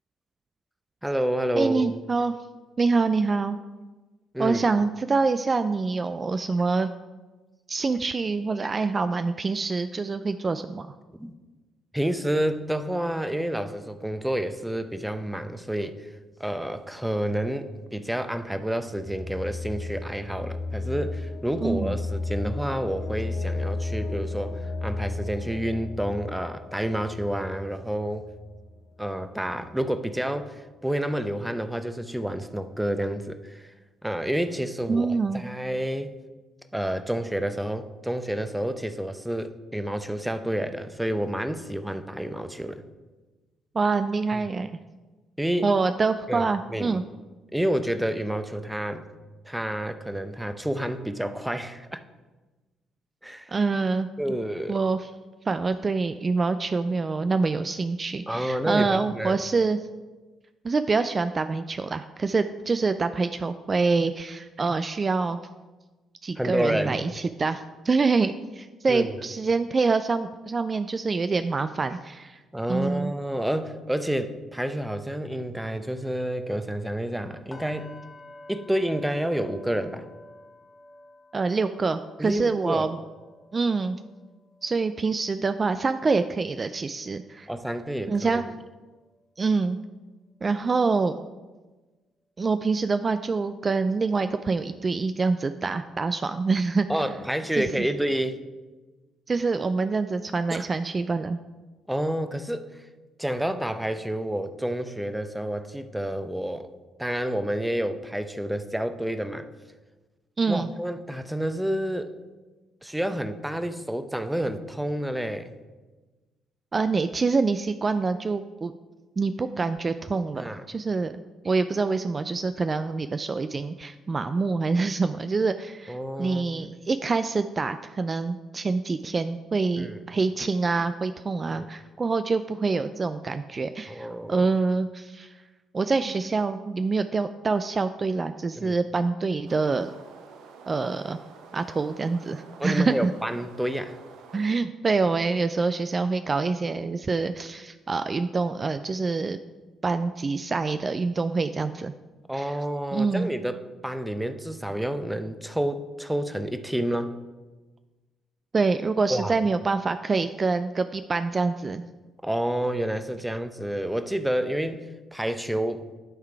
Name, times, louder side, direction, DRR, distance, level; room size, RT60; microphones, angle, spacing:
voice 1, 1.0-1.9 4.3-4.6 11.2-11.3 11.9-16.1 16.4-28.3 29.0-33.7 34.0-36.1 36.7-42.8 44.3-44.4 45.4-45.7 46.3-47.0 47.5-49.1 49.4-52.0 53.2-53.6 54.2-54.8 58.3-59.4 66.4-67.0 68.9-69.2 72.5-77.9 78.5-80.1 82.2-82.9 87.5-88.4 96.9-98.4 100.5-100.6 101.9-102.7 103.2-106.7 107.0-109.5 110.5-112.1 112.8-115.5 120.4-120.6 125.9-126.7 129.8-130.0 131.5-131.7 133.9-134.5 138.6-138.7 142.6-144.0 152.3-157.2 159.1-159.3 162.2-165.8, right 1 dB, 5° right, 9 dB, 0.7 m, -29 dB
voice 2, 1.6-2.3 2.8-3.6 4.4-6.9 7.7-10.9 21.6-21.9 34.9-35.4 43.7-44.7 45.6-47.0 53.5-54.1 54.7-55.1 55.5-59.8 60.6-65.4 66.2-72.4 72.7-73.1 81.3-83.0 83.5-84.0 84.6-87.5 88.1-88.5 89.4-89.8 90.4-91.2 92.4-97.0 97.6-97.7 99.3-101.4 110.4-110.7 116.7-118.7 119.2-121.1 121.4-135.3 135.7-139.9 140.7-141.2 141.5-143.1 144.3-149.4 149.8-151.9 152.3-152.6 152.9-153.3 158.5-161.8, right 4 dB, 35° right, 10 dB, 0.3 m, -26 dB
sound 1, 19.0-28.8, left 2 dB, 60° left, 0.8 m, -33 dB
sound 2, 77.5-87.4 87.8-88.1 88.5-88.6, left 2 dB, 25° left, 1.0 m, -51 dB
sound 3, 139.5-144.6, right 5 dB, 75° right, 0.7 m, -48 dB
11.0 x 3.7 x 4.7 m, 1.2 s
hypercardioid pair, 50°, 0 cm